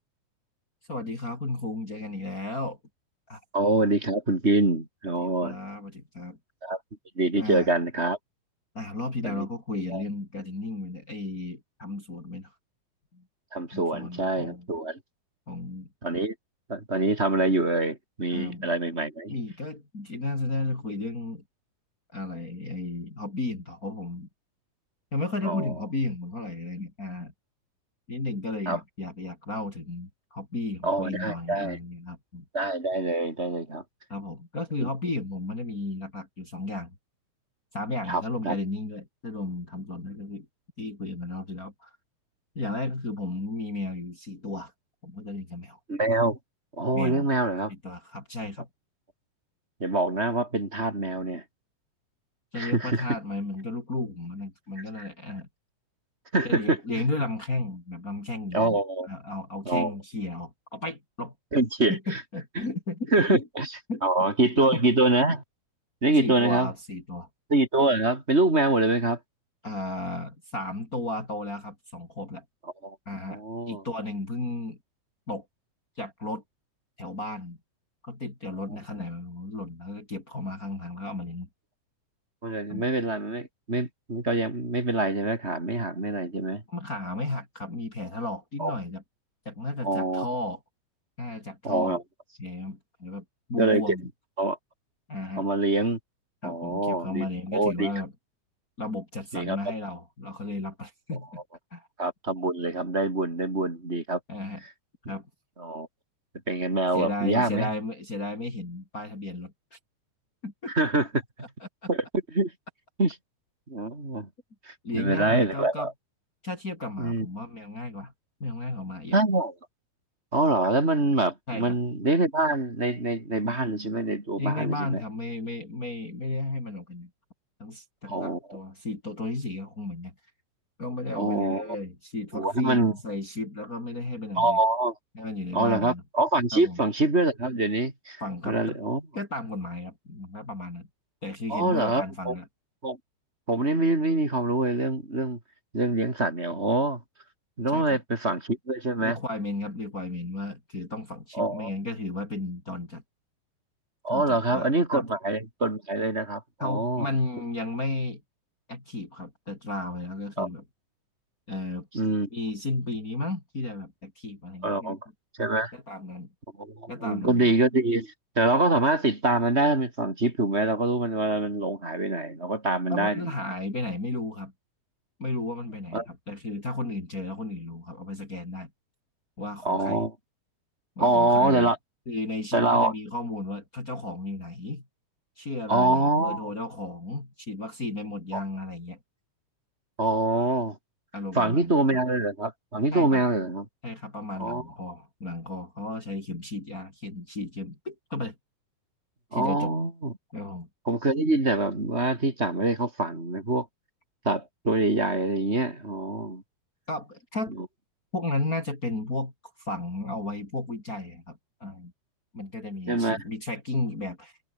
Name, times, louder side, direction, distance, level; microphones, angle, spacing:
voice 1, 0.9-2.8 3.3-3.4 5.2-6.4 7.4-7.7 8.7-12.5 13.1-13.2 13.7-14.7 15.5-15.9 18.3-18.7 19.3-21.4 22.1-24.3 25.1-27.3 28.1-32.4 34.1-37.0 37.7-40.5 40.8-41.9 42.6-44.7 45.0-45.8 46.9-47.3 47.7-48.7 52.5-55.5 56.4-58.8 59.0-61.3 61.9-63.5 63.9-64.0 64.4-64.8 66.2-67.3 69.6-72.4 73.1-74.8 75.3-75.5 76.0-76.4 77.0-77.6 78.0-81.5 82.7-82.8 86.7-89.0 89.5-90.6 91.2-92.0 92.4-94.1 95.1-95.5 96.4-98.1 98.8-101.4 101.7-101.9 104.3-104.6 105.1-105.3 106.9-109.8 110.4-110.7 111.4-111.7 114.8-115.9 116.4-118.1 118.4-119.2 121.5-121.8 124.4-127.1 127.6-130.1 130.8-134.6 135.1-136.0 136.5-136.8 138.2-138.8 139.1-140.9 141.2-142.5 147.7-148.0 149.0-153.0 154.1-155.1 156.6-158.2 158.7-160.6 161.5-161.9 162.3-165.0 165.7-166.3 166.9-167.5 172.9-174.5 175.2-178.7 179.4-180.0 181.0-181.7 182.1-184.8 185.4-189.0 191.1-191.7 192.9-193.2 193.8-198.4 199.3-199.7 200.3-200.7 206.9-207.5 208.1-209.3 209.6-211.9 212.3-214.3, left 2 dB, 25° left, 4.3 m, -34 dB
voice 2, 3.5-5.6 6.6-6.8 7.2-8.2 9.2-9.5 9.9-10.0 13.5-15.0 16.0-16.3 16.7-19.3 25.4-25.7 28.7-28.8 30.8-31.8 32.5-33.8 34.8-34.9 38.1-38.5 45.9-46.4 46.8-47.7 49.8-51.4 52.5-53.0 55.0-55.1 56.3-56.8 58.5-59.1 59.6-59.9 61.5-62.2 62.6-62.7 63.1-63.7 64.0-65.4 66.0-66.7 67.5-69.2 72.8-73.0 73.3-73.8 82.4-86.6 88.6-88.7 89.8-90.2 91.6-92.0 93.6-94.0 94.4-94.6 95.4-96.0 96.4-97.3 97.5-97.9 99.3-99.6 102.0-104.2 105.6-105.9 106.5-107.7 110.7-111.1 111.9-112.0 112.3-112.5 113.0-113.1 113.7-114.3 114.7-115.9 117.0-117.3 119.1-119.5 120.3-125.0 128.1-128.4 131.1-131.6 132.3-132.9 134.4-134.9 135.5-139.0 141.5-142.3 142.8-143.0 143.5-145.4 145.7-147.0 147.6-149.2 151.3-151.7 154.0-157.1 160.4-160.5 161.9-162.3 164.6-165.0 165.4-165.7 166.6-173.3 175.9-176.0 179.6-180.1 181.0-181.8 182.5-182.9 185.7-186.5 188.3-188.4 190.0-190.8 191.3-193.6 194.4-194.6 199.3-200.1 200.9-203.7 204.2-206.4 207.6-207.7 212.9-213.2, right 2 dB, 20° right, 4.6 m, -25 dB
omnidirectional pair, 3.7 m